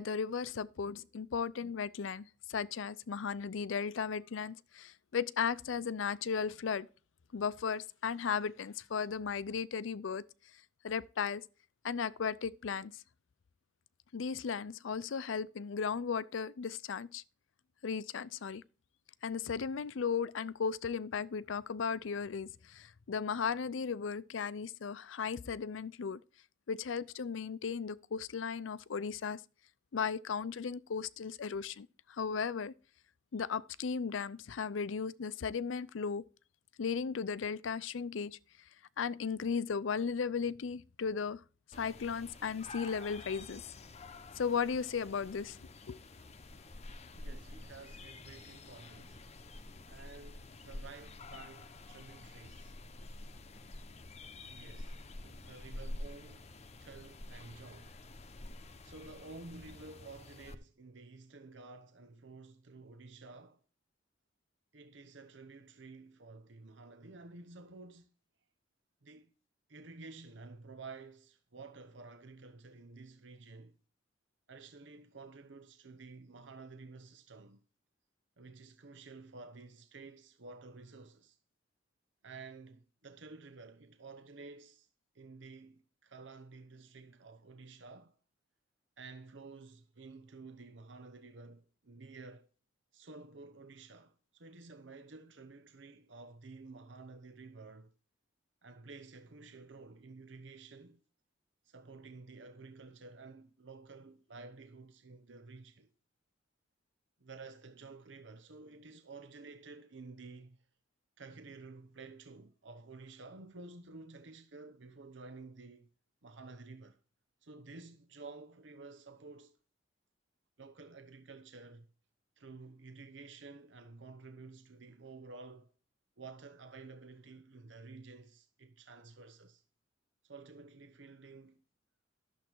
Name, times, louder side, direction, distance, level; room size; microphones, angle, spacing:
voice 1, 0.0-6.9 7.3-10.3 10.8-11.4 11.8-13.0 14.1-17.2 17.8-18.6 19.2-26.2 26.7-29.4 29.9-32.7 33.3-36.2 36.8-38.4 39.0-41.4 41.7-43.6 44.4-46.0, left 6 dB, 85° left, 0.5 m, -36 dB
sound 1, 41.7-60.5, left 2 dB, 35° left, 0.8 m, -48 dB
voice 2, 47.1-49.2 49.9-52.8 54.4-56.5 56.8-58.0 58.8-63.6 64.7-68.1 69.0-69.3 69.7-73.8 74.5-77.6 78.4-81.4 82.2-84.9 85.1-88.1 89.0-92.5 92.9-97.9 98.6-101.0 101.6-105.9 107.2-110.6 111.2-115.9 116.2-117.0 117.4-119.6 120.6-121.9 122.4-125.7 126.2-129.6 130.2-131.6, right 3 dB, 65° right, 0.9 m, -52 dB
11.5 x 7.2 x 4.6 m
head